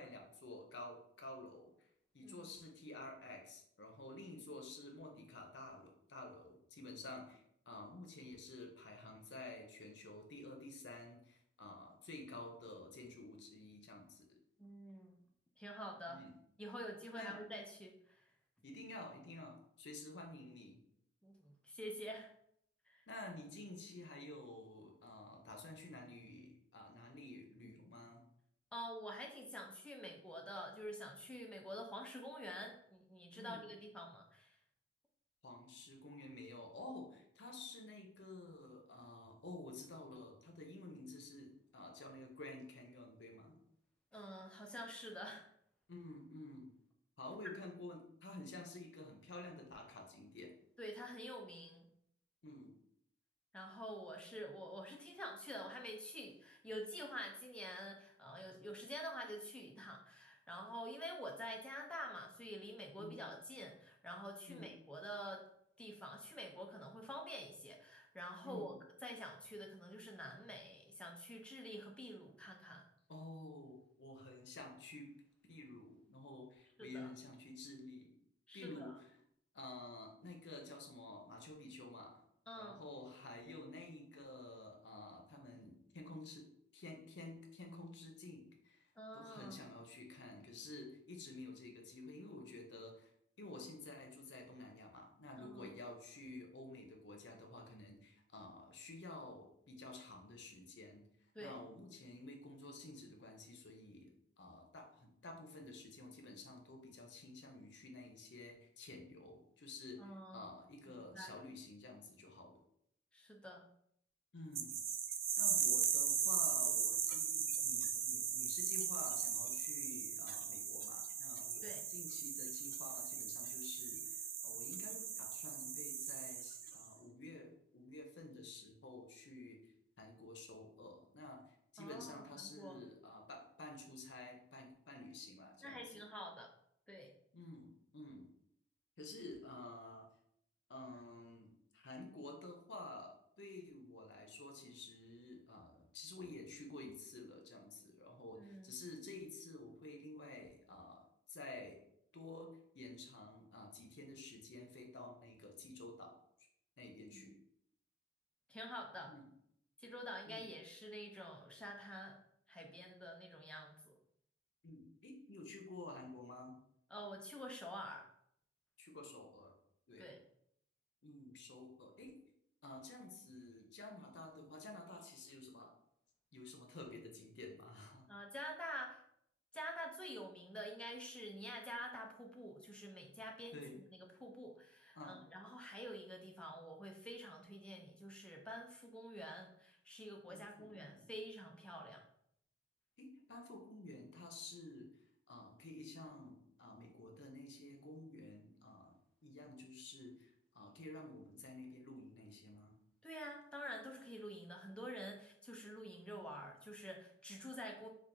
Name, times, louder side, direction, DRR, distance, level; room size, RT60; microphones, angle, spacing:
voice 1, 0.0-1.9 2.1-14.4 16.1-16.4 17.1-17.4 18.6-20.8 23.1-28.3 33.3-33.6 35.4-43.6 45.9-46.8 47.2-50.6 52.4-52.8 63.0-63.2 64.5-64.8 68.4-68.8 73.1-75.2 75.5-78.2 78.5-79.1 79.5-82.2 82.5-88.9 89.1-93.1 93.4-101.0 101.4-104.1 104.4-112.6 114.3-114.8 115.4-136.0 137.3-138.3 139.0-140.1 140.7-151.8 152.1-156.2 156.8-157.4 159.1-159.2 160.3-160.4 164.6-166.6 168.8-169.5 169.9-170.1 171.0-172.2 172.6-175.7 176.3-178.1 183.5-183.8 184.9-185.2 190.3-191.1 193.0-194.9 195.3-202.8, left 2 dB, 70° left, 3 dB, 0.7 m, -52 dB
voice 2, 14.6-15.2 15.6-16.2 16.6-18.3 21.2-22.3 22.9-23.0 28.7-34.5 44.1-45.5 47.4-47.5 50.8-51.9 53.5-65.5 65.8-68.7 69.0-72.9 76.8-77.1 78.5-79.0 82.5-82.8 89.0-89.6 95.4-95.7 101.3-101.6 110.0-110.5 110.9-111.3 113.1-113.7 121.6-121.8 131.8-132.8 135.6-136.5 136.9-137.1 148.4-148.7 157.1-157.3 158.5-159.1 159.8-162.2 162.5-163.9 166.9-168.1 170.0-170.2 178.1-179.0 179.5-192.0 203.0-207.9, equal, 5° left, 1 dB, 0.4 m, -49 dB
sound 1, 114.6-126.9, right 8 dB, 55° right, 0.3 m, -38 dB
4.4 x 2.3 x 2.6 m, 0.69 s
head